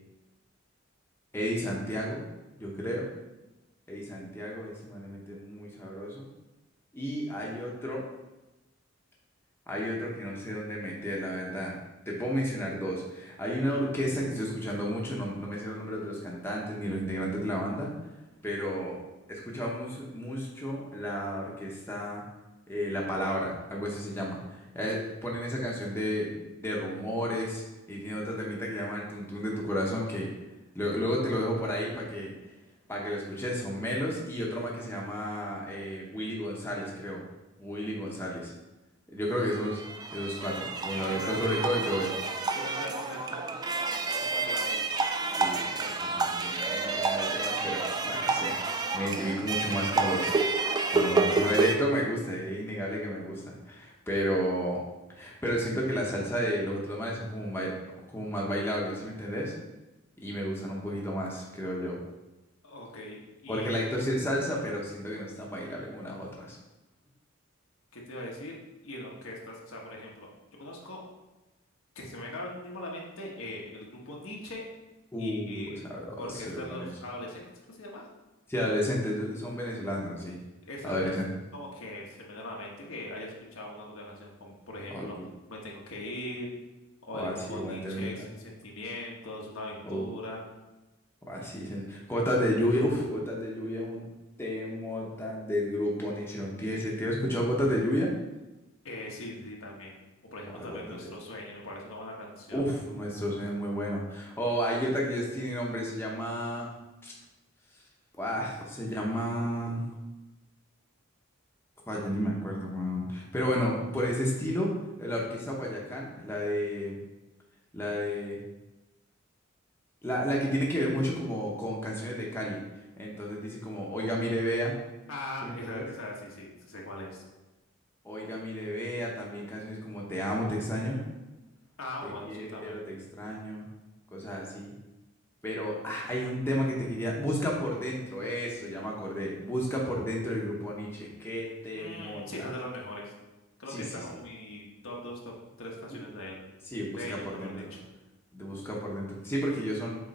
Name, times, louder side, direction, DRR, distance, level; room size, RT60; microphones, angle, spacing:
voice 1, 1.3-2.2 2.6-3.1 3.9-6.3 6.9-8.0 9.7-11.8 12.1-17.9 18.4-19.0 19.3-22.2 22.7-30.3 30.7-32.3 32.9-37.2 37.6-38.5 39.1-39.8 40.1-42.1 45.4-48.6 48.9-50.3 50.9-54.8 55.1-57.7 58.1-59.5 60.2-62.0 63.5-66.6 75.1-76.9 78.5-80.4 80.8-81.3 84.9-85.3 87.1-88.3 89.8-90.1 91.3-94.1 94.4-98.1 100.6-101.1 102.5-106.7 107.0-107.1 108.2-109.9 111.9-114.7 115.0-117.0 117.7-118.4 120.0-122.6 123.0-124.8 125.4-125.8 128.0-131.0 132.0-133.7 134.1-134.7 135.4-142.2 143.7-144.0 146.6-147.8 148.3-150.1, equal, 10° left, -3 dB, 0.9 m, -32 dB
sound 1, 39.4-51.8, right 3 dB, 20° right, 0.3 m, -29 dB
voice 2, 40.9-41.6 42.5-43.4 44.4-44.8 62.6-63.7 67.9-68.5 68.8-70.3 70.6-71.0 71.9-74.6 75.2-75.8 76.2-78.1 80.7-81.1 81.5-85.2 85.5-86.5 87.0-90.4 98.8-99.9 100.3-102.6 125.1-127.2 131.8-132.9 141.7-143.1 143.6-146.4 146.9-147.8, left 1 dB, 85° left, -1 dB, 1.2 m, -40 dB
7.2 x 3.2 x 4.2 m, 1.1 s
head